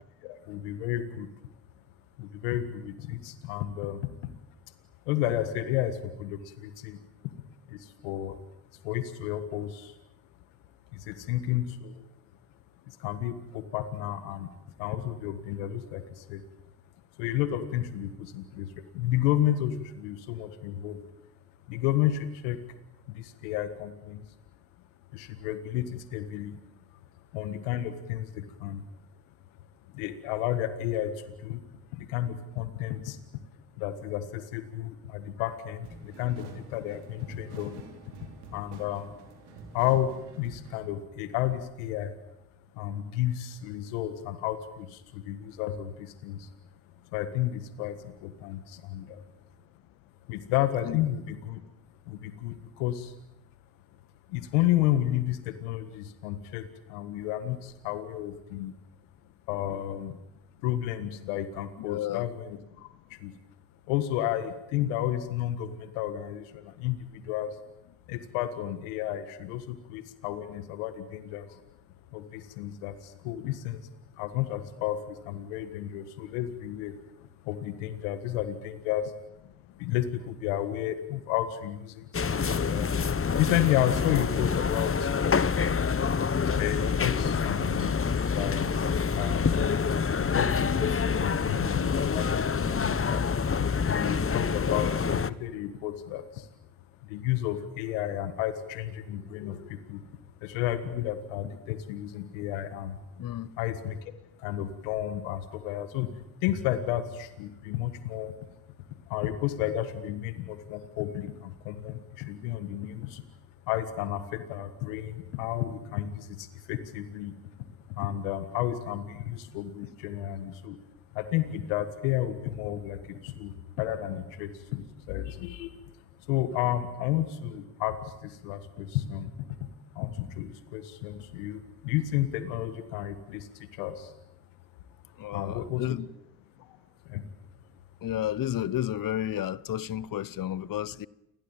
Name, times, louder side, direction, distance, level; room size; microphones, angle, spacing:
voice 1, 0.2-1.3 2.2-4.1 5.0-7.0 7.7-8.4 8.8-10.0 10.9-12.1 12.9-14.5 14.8-16.4 17.2-21.0 21.7-22.6 23.1-24.2 25.1-26.6 27.3-28.8 29.9-31.6 31.9-33.2 33.8-37.8 38.2-39.1 39.7-42.1 42.8-46.5 47.1-49.2 50.3-51.6 52.1-53.1 54.3-58.7 59.5-60.2 60.6-63.3 63.9-67.6 68.1-71.6 72.1-73.9 74.2-79.1 79.4-85.5 86.5-88.0 88.3-88.8 89.1-89.8 90.2-93.2 93.6-96.5 97.0-100.0 100.4-103.0 103.6-104.1 104.4-108.3 109.1-113.2 113.7-117.3 117.9-120.8 121.1-125.7 126.2-129.3 129.6-129.7 129.9-134.1 135.3-136.0 136.6-136.8 137.0-137.2, left 12 dB, 90° left, 1.7 m, -32 dB
sound 1, 35.8-40.9, right 4 dB, 85° right, 3.8 m, -48 dB
voice 2, 61.9-62.3 103.2-103.5 135.2-136.1 138.0-141.1, left 12 dB, 60° left, 1.0 m, -31 dB
sound 2, 82.1-95.3, left 6 dB, 35° left, 1.4 m, -27 dB
29.5 x 21.5 x 9.0 m
hypercardioid pair, 50°, 38 cm